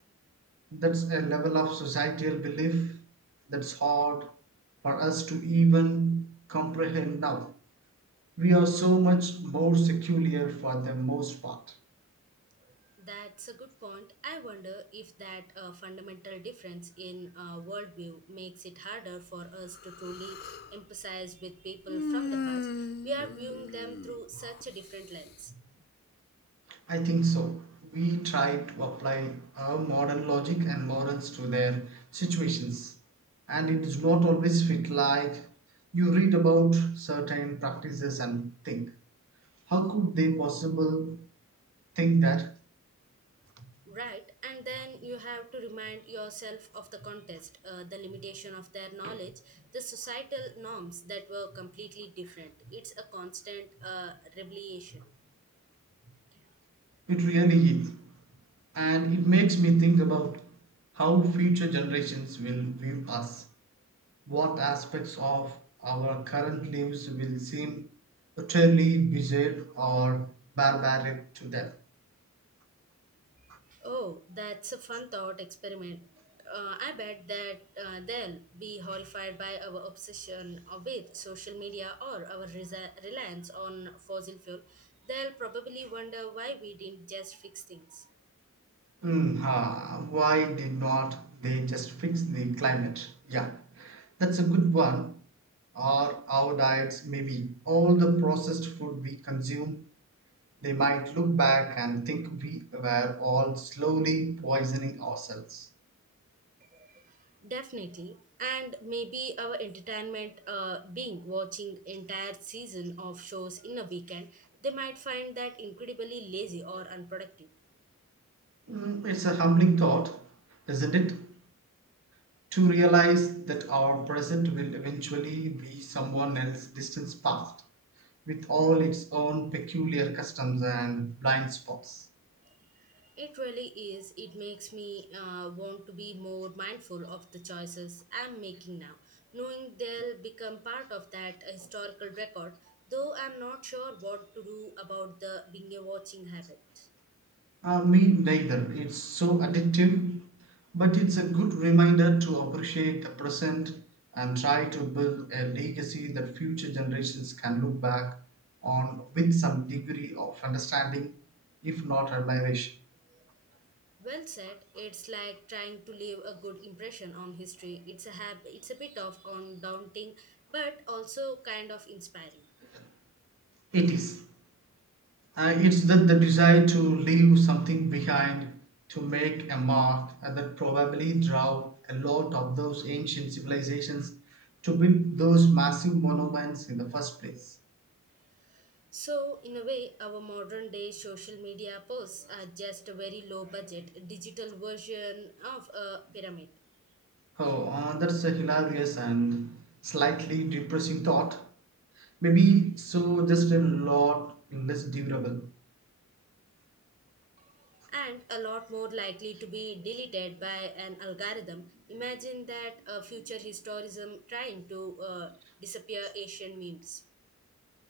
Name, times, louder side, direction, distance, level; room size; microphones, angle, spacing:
voice 1, 0.7-3.0 3.5-4.3 4.8-7.5 8.4-11.8 26.7-27.7 27.9-32.9 33.5-35.5 35.9-38.9 39.7-41.2 42.0-42.6 49.0-49.1 57.1-58.0 58.7-60.5 61.0-63.5 64.3-67.9 68.4-71.8 89.0-95.2 95.7-99.8 100.6-105.7 118.7-120.3 120.7-121.3 122.5-127.6 128.3-132.1 147.6-150.3 150.7-153.8 154.1-158.2 158.6-161.2 161.6-162.8 172.7-172.8 173.7-174.3 175.4-178.6 178.9-184.2 184.6-187.5 197.4-199.6 199.8-201.5 202.2-205.5, right 3 dB, 65° right, 0.8 m, -26 dB
voice 2, 13.0-25.6 43.6-55.1 56.4-56.5 73.7-88.1 106.6-117.5 132.5-146.9 163.1-163.2 164.0-172.5 188.5-188.6 188.9-196.5 207.4-217.0, right 3 dB, 35° right, 1.2 m, -40 dB
Human voice, 19.8-20.7 21.9-24.6, left 4 dB, 45° left, 0.5 m, -36 dB
13.0 x 6.1 x 9.7 m
head